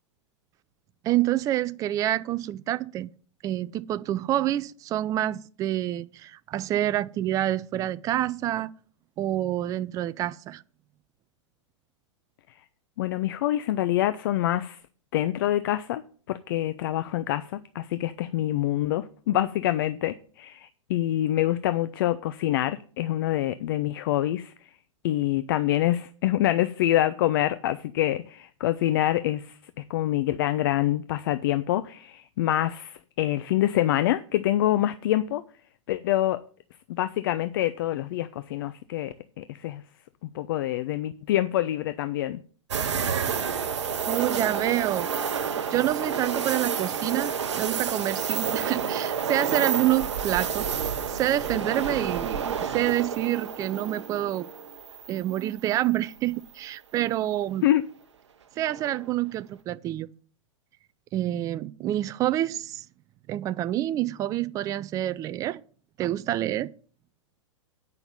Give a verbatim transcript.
Entonces quería consultarte, eh, tipo, ¿tus hobbies son más de hacer actividades fuera de casa o dentro de casa? Bueno, mis hobbies en realidad son más dentro de casa porque trabajo en casa, así que este es mi mundo, básicamente. Y me gusta mucho cocinar, es uno de, de mis hobbies y también es, es una necesidad comer, así que cocinar es, es como mi gran, gran pasatiempo, más el fin de semana que tengo más tiempo, pero básicamente todos los días cocino, así que ese es un poco de, de mi tiempo libre también. Oh, ya veo. Yo no soy tanto para la cocina, me gusta comer sí. Sé hacer algunos platos, sé defenderme y sé decir que no me puedo eh, morir de hambre, pero sé hacer alguno que otro platillo. Eh, mis hobbies, en cuanto a mí, mis hobbies podrían ser leer. ¿Te gusta leer?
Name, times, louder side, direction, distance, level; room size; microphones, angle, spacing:
voice 1, 1.0-3.1 3.4-8.7 9.2-10.6 44.1-45.4 45.7-54.5 55.1-57.6 58.6-60.1 61.1-62.8 63.3-65.6 66.0-66.7, right 13 dB, 20° right, 0.4 m, -27 dB
voice 2, 13.0-14.8 15.1-16.0 16.3-24.8 25.0-35.4 35.9-36.4 36.9-39.8 40.2-42.4 57.6-57.8, left 13 dB, 45° left, 0.5 m, -26 dB
sound 1, 42.7-55.7 56.1-56.2 58.7-59.1, right 7 dB, 65° right, 1.0 m, -29 dB
9.1 x 5.9 x 6.7 m
figure-of-eight pair, 105°, 16 cm